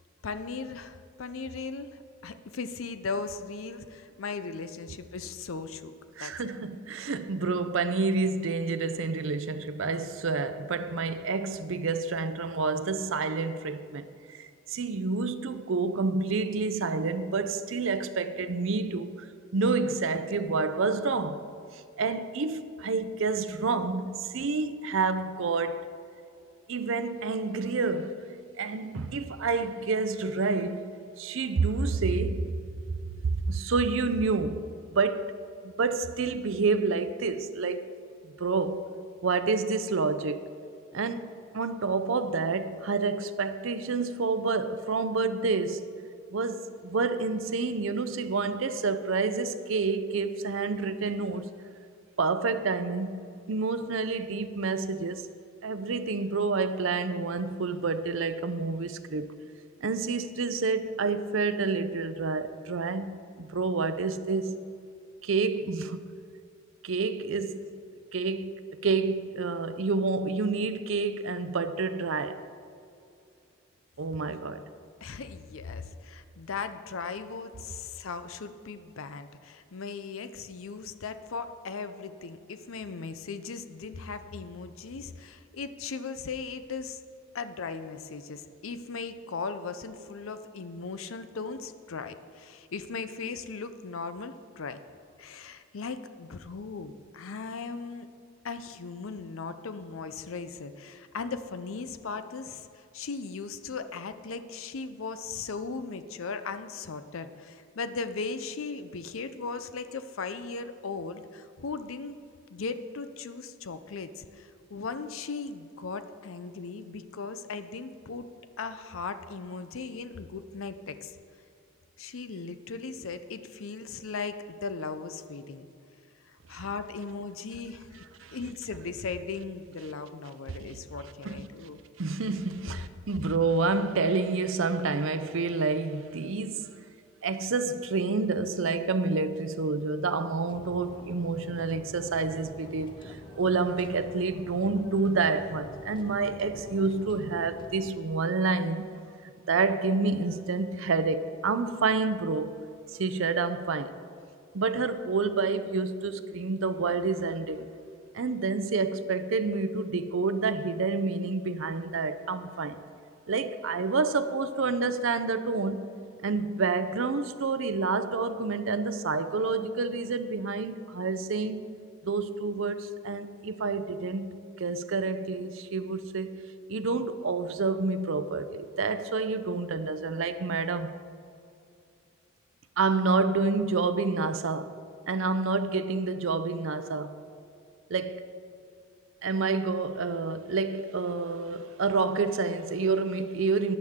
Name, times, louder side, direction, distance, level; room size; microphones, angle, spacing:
voice 1, 0.2-5.9 6.2-6.5 74.3-74.4 75.0-87.0 87.3-94.8 95.2-98.1 98.4-112.2 112.5-118.2 118.6-121.1 122.0-125.7 126.5-128.0 128.3-131.8, left 4 dB, 75° left, 0.6 m, -38 dB
voice 2, 6.2-19.3 19.5-21.4 21.7-25.9 26.7-30.9 31.2-32.6 33.2-35.4 35.6-37.9 38.2-38.9 39.2-40.4 40.9-45.9 46.3-51.5 52.2-55.3 55.6-59.3 59.8-64.7 65.2-66.1 66.8-67.6 68.1-72.4 74.0-74.6 128.2-128.4 130.6-130.7 131.2-131.5 132.0-136.7 137.2-148.9 149.2-152.6 153.0-154.0 154.5-157.7 158.1-162.8 163.3-165.9 166.2-171.6 172.0-176.4 176.7-180.9 182.8-184.8 185.1-187.1 187.9-188.3 189.2-193.8, right 4 dB, 65° right, 0.6 m, -28 dB
sound 1, 140.5-147.9, left 1 dB, 25° left, 0.6 m, -47 dB
14.0 x 10.5 x 3.7 m
head